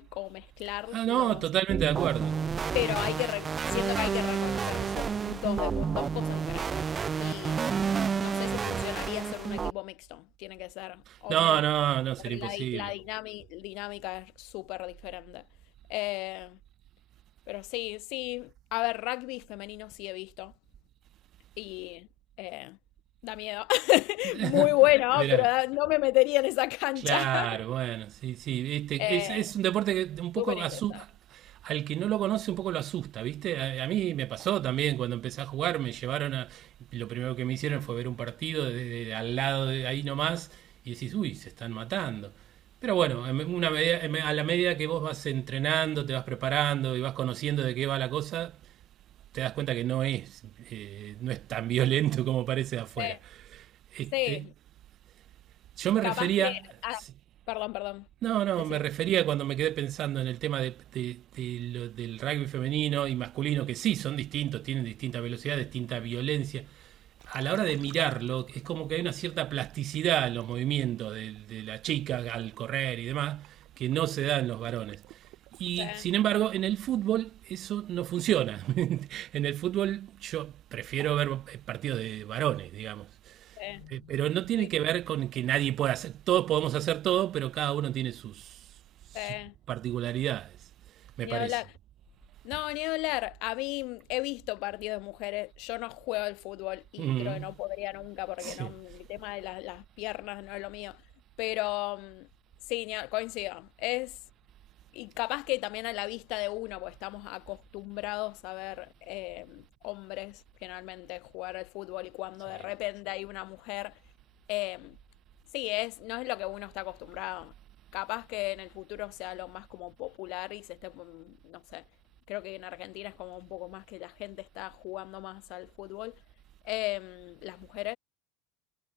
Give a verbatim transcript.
como mezclarlo. Ah, no, totalmente de acuerdo. Pero hay que siento que hay que reconocer dos, dos cosas diferentes. No sé si funcionaría ser un equipo mixto. Tiene que ser. No, no, no sería imposible. La, la dinámica, dinámica es súper diferente. Eh, pero sí, sí. A ver, rugby femenino sí he visto. Y eh, da miedo. Muy bueno, pero no me metería en esa cancha. Claro, bueno, sí, sí. Este, eh, es, es un deporte que un poco asusta. Al que no lo conoce un poco lo asusta, ¿viste? A, a mí me pasó también cuando empecé a jugar, me llevaron a... Lo primero que me hicieron fue ver un partido de, de, de al lado de ahí nomás y decís, uy, se están matando. Pero bueno, una medida, a la medida que vos vas entrenando, te vas preparando y vas conociendo de qué va la cosa, te das cuenta que no es eh, no es tan violento como parece de afuera. Sí. Este, sí. Yo me Capaz refería... Que... Ah, perdón, perdón. No, no, sí. me refería cuando me quedé pensando en el tema de, de, de lo, del rugby femenino y masculino, que sí, son distintos, tienen distinta velocidad, distinta violencia. A la hora de mirarlo, es como que hay una cierta plasticidad en los movimientos de, de la chica al correr y demás, que no se da en los varones. Y sí. sin embargo, en el fútbol eso no funciona. En el fútbol yo prefiero ver partidos de varones, digamos. Sí. Pero no tiene que ver con que nadie pueda hacer, todos podemos hacer todo, pero cada uno tiene sus, sí. sus particularidades, me ni parece. Hablar. No, ni hablar. A mí he visto partidos de mujeres, yo no juego al fútbol y mm. creo que no podría nunca porque sí. no, el tema de las, las piernas no es lo mío. Pero sí, coincido. Es... Y capaz que también a la vista de uno, porque estamos acostumbrados a ver eh, hombres generalmente jugar al fútbol y cuando sí. de repente hay una mujer, eh, sí, es no es lo que uno está acostumbrado. Capaz que en el futuro sea lo más como popular y se esté, no sé, creo que en Argentina es como un poco más que la gente está jugando más al fútbol, eh, las mujeres.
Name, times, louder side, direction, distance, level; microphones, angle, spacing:
voice 1, 0.0-1.4 2.7-6.9 7.2-7.6 8.1-11.6 12.2-15.4 15.9-16.6 17.5-20.5 21.6-22.1 22.4-22.8 23.2-27.6 29.0-29.5 30.4-31.0 53.0-53.2 54.1-54.5 56.0-57.0 57.5-58.1 58.7-58.8 75.8-76.1 83.6-84.2 84.6-84.7 89.1-89.5 91.2-91.7 92.4-101.0 101.4-102.3 102.7-104.2 104.9-114.0 114.5-115.0 115.5-117.5 117.9-121.8 122.3-126.2 126.6-128.0, left 24 dB, 60° left, 2.9 m, -33 dB
voice 2, 0.9-2.4 2.8-3.0 11.1-12.9 24.3-24.8 25.2-25.5 27.0-42.4 42.8-48.6 49.3-53.7 53.9-54.4 55.8-56.7 56.9-57.1 58.2-67.0 67.3-75.2 75.6-83.6 83.9-88.7 89.1-89.4 89.7-90.6 91.2-91.6 97.0-97.5 98.4-98.8 112.5-112.7, right 12 dB, 40° right, 1.7 m, -30 dB
sound 1, 1.7-9.7, right 6 dB, 20° right, 2.1 m, -30 dB
Liquid, 67.2-69.2 69.7-76.7, right 21 dB, 55° right, 8.0 m, -56 dB
supercardioid pair, 140°, 0 cm